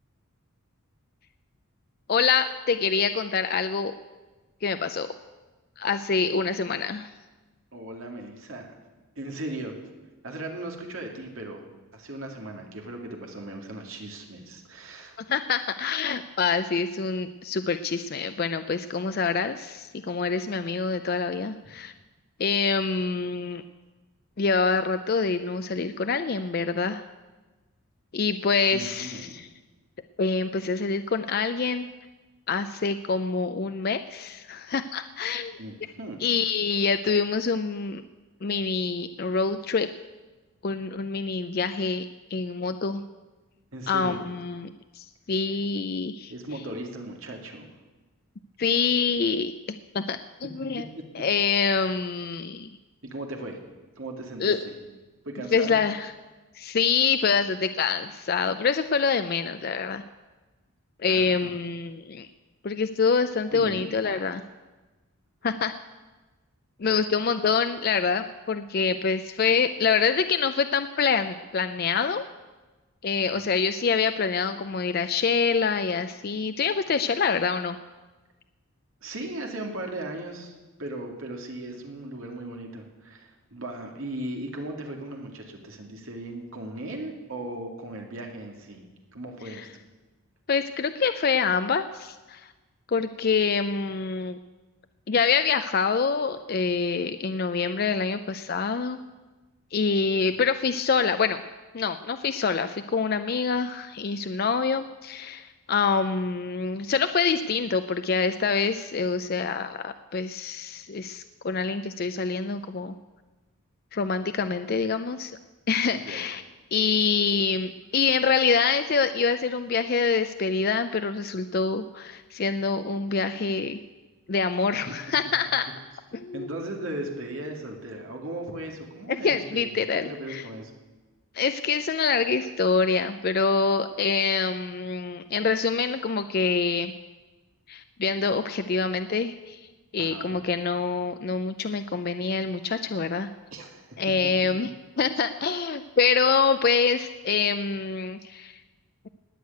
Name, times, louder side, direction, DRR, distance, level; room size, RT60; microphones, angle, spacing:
voice 1, 2.1-3.9 4.6-5.1 5.8-7.1 15.3-21.9 22.4-23.6 24.4-27.1 28.1-29.5 30.2-31.9 32.5-35.5 36.2-38.0 38.4-39.9 40.6-43.0 43.9-46.3 48.6-49.5 49.9-50.9 51.1-52.7 54.4-54.6 55.5-56.1 56.5-60.0 61.0-62.3 62.6-64.4 65.4-65.7 66.8-72.2 73.0-77.8 89.4-89.7 90.5-92.5 92.9-94.4 95.1-99.0 99.7-101.4 101.7-112.9 113.9-115.3 115.7-116.4 116.7-123.8 124.3-125.7 126.1-126.5 129.2-130.4 131.3-136.9 137.7-139.7 139.9-143.3 144.0-144.7 145.0-148.6, left 5 dB, 45° left, 10 dB, 0.4 m, -26 dB
voice 2, 7.7-8.8 9.2-9.8 10.2-11.6 11.9-15.2 28.7-29.3 35.6-36.3 43.7-44.2 46.3-47.7 53.0-53.6 54.0-54.7 55.3-55.8 61.0-61.5 63.5-64.2 66.8-66.9 79.0-80.5 80.8-88.9 89.1-89.8 116.1-116.2 126.3-129.8 130.0-130.7 140.0-140.4 143.5-144.0, right 1 dB, 65° right, 2 dB, 2.4 m, -37 dB
19.0 x 6.5 x 9.3 m, 1.2 s
head